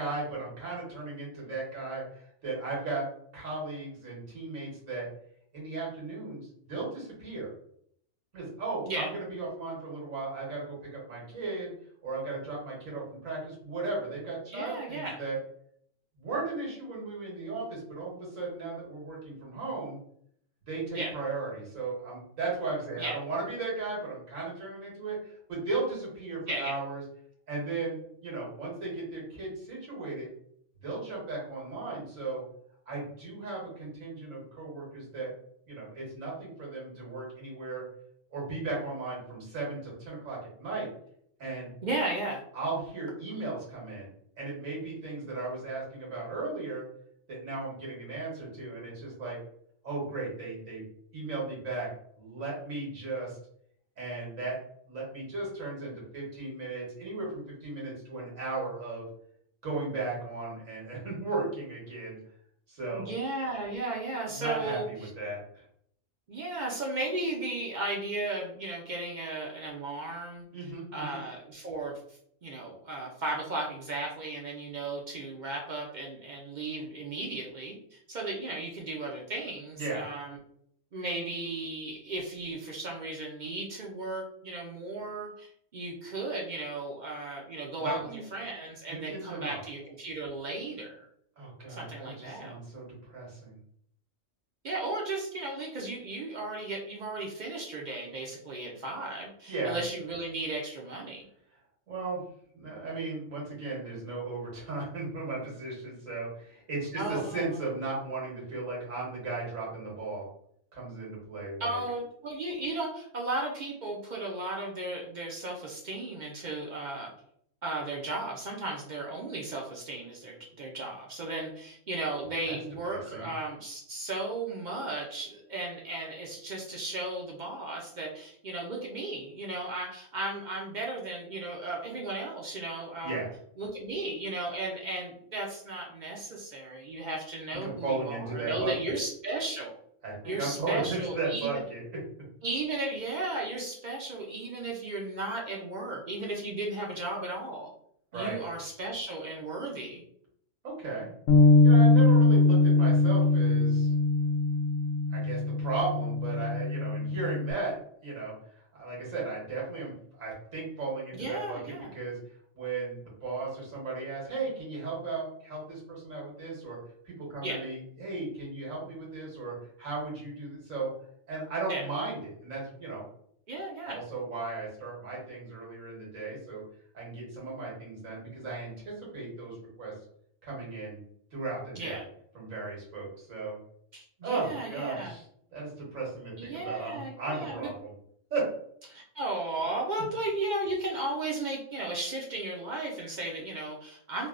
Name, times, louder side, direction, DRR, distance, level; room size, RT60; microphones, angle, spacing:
voice 1, 0.0-3.1 3.3-5.1 5.5-7.5 8.3-11.7 12.0-15.4 16.2-20.0 20.7-27.0 27.5-30.3 30.8-32.4 32.9-35.3 35.7-37.8 38.3-40.9 41.4-41.7 42.5-44.1 44.4-46.8 47.3-49.4 49.8-50.8 51.1-51.9 52.2-53.4 54.0-54.6 54.9-59.1 59.6-62.2 62.7-63.1 64.3-65.6 70.5-71.2 79.7-80.0 87.8-88.2 88.9-89.6 91.4-93.6 99.5-99.8 101.9-102.2 102.6-110.3 110.7-111.8 122.4-122.6 122.9-123.3 133.0-133.3 137.6-138.9 140.0-142.0 148.1-148.4 150.6-151.1 151.6-153.9 155.1-162.2 162.6-166.8 167.0-170.9 171.3-173.1 173.9-176.6 176.9-179.9 180.4-181.0 181.3-182.0 182.4-183.6 184.2-185.3 185.5-187.9 188.3-188.5 188.9-189.0, right 3 dB, 85° right, -4 dB, 1.7 m, -36 dB
voice 2, 14.5-15.2 20.9-21.1 23.0-23.2 26.5-26.7 41.8-42.4 62.9-65.1 66.3-70.4 70.9-80.4 80.9-91.1 91.7-92.5 94.6-101.2 107.0-107.5 111.6-117.1 117.6-133.2 133.6-139.8 140.2-141.6 142.4-147.7 148.1-150.0 161.1-161.9 167.4-167.6 171.6-171.9 173.5-174.0 181.8-182.1 183.9-185.2 186.4-187.7 188.9-194.3, right 2 dB, 55° right, -1 dB, 0.5 m, -35 dB
Bass guitar, 151.3-157.5, left 3 dB, 65° left, 0.7 m, -22 dB
3.3 x 2.1 x 2.4 m, 0.66 s
omnidirectional pair, 1.3 m